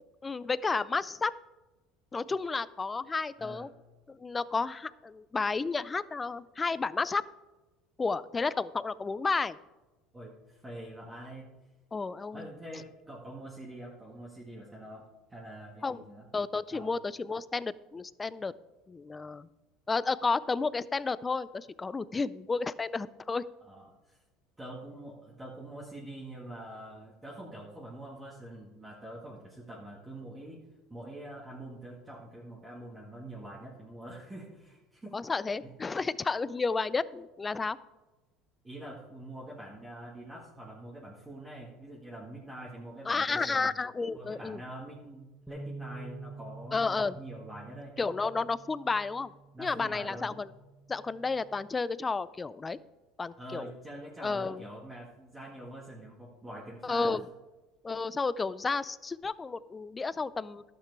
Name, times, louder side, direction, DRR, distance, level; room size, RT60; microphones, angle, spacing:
voice 1, 0.2-1.3 2.1-3.7 4.1-7.2 8.0-9.6 11.9-12.5 15.8-16.1 16.3-18.5 18.9-19.5 19.9-23.4 35.1-37.8 43.1-44.6 46.7-47.2 48.0-49.3 49.6-50.5 50.9-52.8 53.2-53.7 54.2-54.7 56.8-57.2 57.8-60.6, left 4 dB, 20° left, 17 dB, 0.4 m, -32 dB
voice 2, 3.4-3.7 10.1-11.5 12.3-15.0 15.3-16.3 16.7-16.9 23.6-24.2 24.6-30.6 30.9-35.1 35.6-35.7 38.6-43.7 44.1-47.9 49.5-50.3 53.4-57.2, right 1 dB, 15° right, -4 dB, 1.9 m, -45 dB
Bass guitar, 45.5-51.7, right 3 dB, 5° left, 1.5 m, -48 dB
12.0 x 8.2 x 4.7 m, 1.1 s
supercardioid pair, 95°, 0 cm